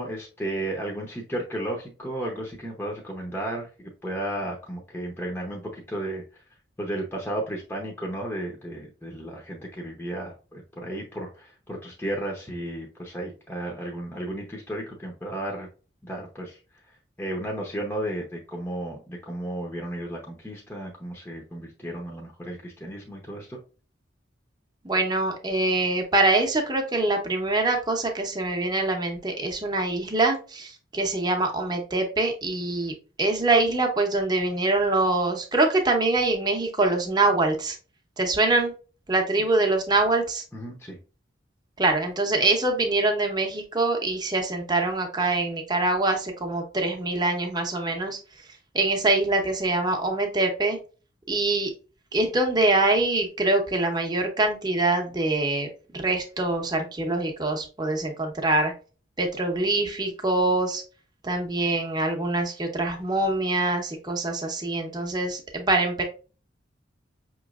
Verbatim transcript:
Este, algún sitio arqueológico, algo así que me puedas recomendar, que pueda como que impregnarme un poquito de, pues, del pasado prehispánico, ¿no? De, de- de la gente que vivía eh, por ahí, por, por tus tierras y pues hay ah, algún, algún hito histórico que me pueda dar, dar pues eh, una noción, ¿no? De, de cómo, de cómo vivieron ellos la conquista, cómo se convirtieron a lo mejor el cristianismo y todo esto. Bueno, eh, para eso creo que la primera cosa que se me viene a la mente es una isla que se llama Ometepe y es la isla pues donde vinieron los, creo que también hay en México los náhuatls. ¿Te suenan la tribu de los náhuatls? Ujú, sí. Claro, entonces esos vinieron de México y se asentaron acá en Nicaragua hace como tres mil años más o menos, en esa isla que se llama Ometepe y es donde hay creo que la mayor cantidad de restos arqueológicos. Puedes encontrar petroglíficos, también algunas y otras momias y cosas así. Entonces, para, empe-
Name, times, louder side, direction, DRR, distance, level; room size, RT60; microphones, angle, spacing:
voice 1, 0.0-6.4 6.8-15.7 16.0-16.6 17.2-23.6 40.5-41.0, right 1 dB, 10° left, 0 dB, 0.6 m, -33 dB
voice 2, 24.8-37.8 38.2-38.7 39.1-40.4 41.8-48.2 48.7-50.8 51.3-51.7 52.1-55.7 55.9-58.7 59.2-60.8 61.2-66.0, right 2 dB, 20° right, 3 dB, 0.8 m, -24 dB
5.7 x 3.0 x 2.4 m, 0.36 s
head